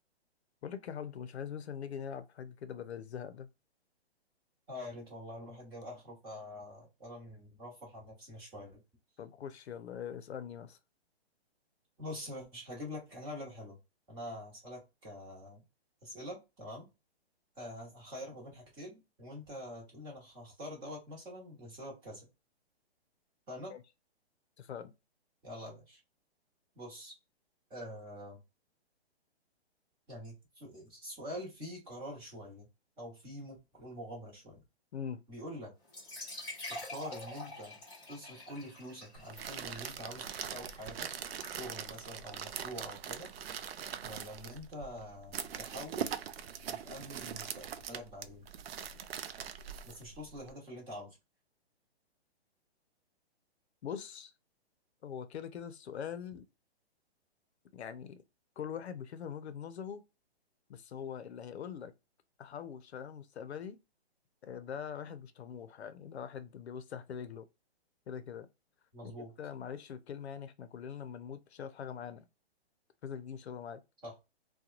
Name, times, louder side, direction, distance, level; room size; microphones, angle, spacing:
voice 1, 0.6-3.5 9.2-10.8 23.7-23.8 24.6-24.9 34.9-35.2 36.4-36.5 53.8-54.3 55.0-56.4 57.7-58.2 58.6-60.0 60.7-61.9 62.4-63.8 64.4-67.5 68.1-68.5 69.4-72.3 73.0-73.8, left 8 dB, 80° left, 0.6 m, -42 dB
voice 2, 4.7-8.8 12.0-13.8 14.1-15.6 16.0-16.9 17.5-22.3 23.5-23.7 25.4-26.0 26.7-27.1 27.7-28.4 30.1-32.7 33.0-34.6 35.3-35.7 36.7-37.8 38.1-41.1 41.4-43.3 44.0-46.2 46.7-48.4 49.8-51.2 68.9-69.4 74.0-74.1, left 1 dB, 15° right, 1.0 m, -45 dB
sound 1, 35.8-43.4, left 1 dB, 5° left, 0.4 m, -48 dB
sound 2, 39.1-50.5, right 8 dB, 65° right, 0.5 m, -42 dB
2.8 x 2.2 x 2.4 m
hypercardioid pair, 155°, 32 cm